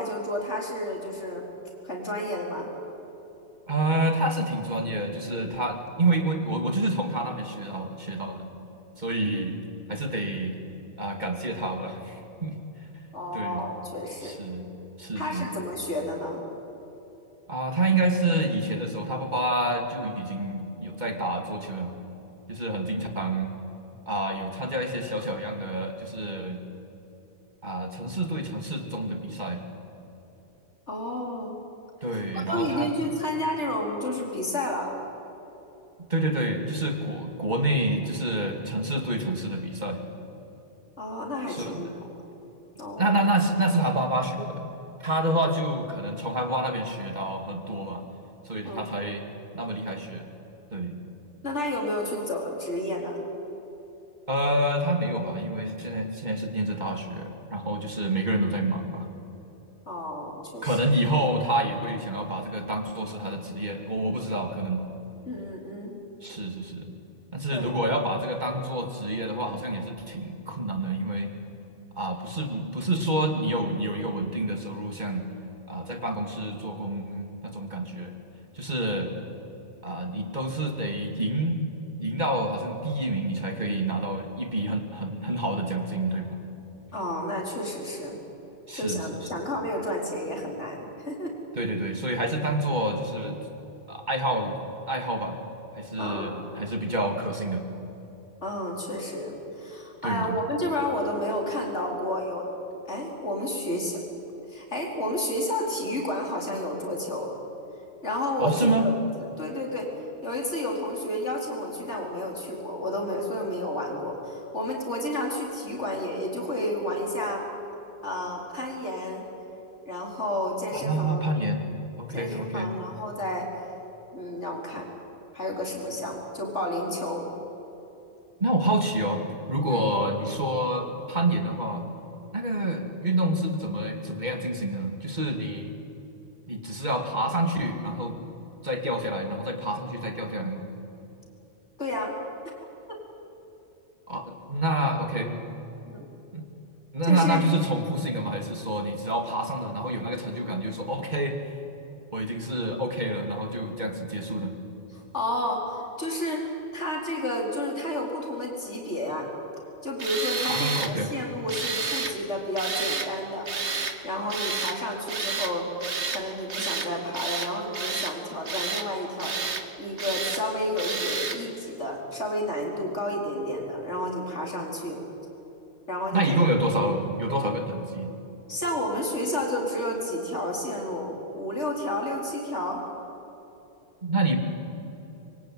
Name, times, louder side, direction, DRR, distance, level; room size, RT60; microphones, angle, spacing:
voice 1, 0.0-1.4 1.8-2.7 13.1-14.4 15.1-16.4 30.9-31.6 32.1-34.9 41.0-41.9 42.8-43.1 48.6-48.8 51.4-53.2 59.9-60.8 65.3-66.0 67.5-67.8 86.9-88.2 88.7-90.8 91.1-91.3 96.0-96.4 98.4-102.5 102.9-104.0 104.5-107.3 108.0-108.9 109.4-109.9 110.2-117.4 118.0-119.2 119.8-121.2 122.1-123.5 124.1-124.9 125.3-127.2 129.7-129.8 141.8-142.2 145.8-146.1 147.1-147.4 154.9-156.5 156.7-159.3 159.8-163.8 164.0-165.7 166.1-175.0 175.9-176.4 178.5-182.8, left 1 dB, 75° left, -1 dB, 4.9 m, -31 dB
voice 2, 3.7-8.5 9.0-9.6 9.9-10.6 11.0-12.6 13.3-13.7 14.2-14.7 15.0-15.5 17.5-21.9 22.5-23.5 24.1-26.6 27.6-29.6 32.0-32.9 36.1-40.0 41.5-41.8 43.0-44.6 45.0-48.0 48.4-49.2 49.5-50.3 50.7-51.0 54.3-59.1 60.6-64.9 66.2-66.9 67.3-71.3 72.0-75.3 75.7-78.1 78.5-79.1 79.8-81.6 82.0-86.4 88.7-89.3 91.6-93.4 93.9-94.5 94.9-95.4 95.7-97.7 100.0-100.4 108.4-108.9 120.7-121.7 122.0-122.7 128.4-129.2 129.5-131.8 132.3-135.7 136.5-138.2 138.6-140.6 144.1-145.3 146.3-146.4 146.9-151.6 152.1-154.6 160.4-161.1 176.1-178.1 184.0-184.4, right 1 dB, 40° right, 4 dB, 2.6 m, -28 dB
Tools, 160.0-160.9 161.5-162.2 162.6-163.1 163.5-164.0 164.3-164.8 165.1-165.5 165.8-166.2 166.5-166.9 167.1-168.1 168.5-168.9 169.2-169.6 170.0-170.4 170.8-171.4, right 4 dB, 70° right, 1.9 m, -30 dB
25.0 x 23.5 x 9.2 m, 3.0 s
omnidirectional pair, 1.2 m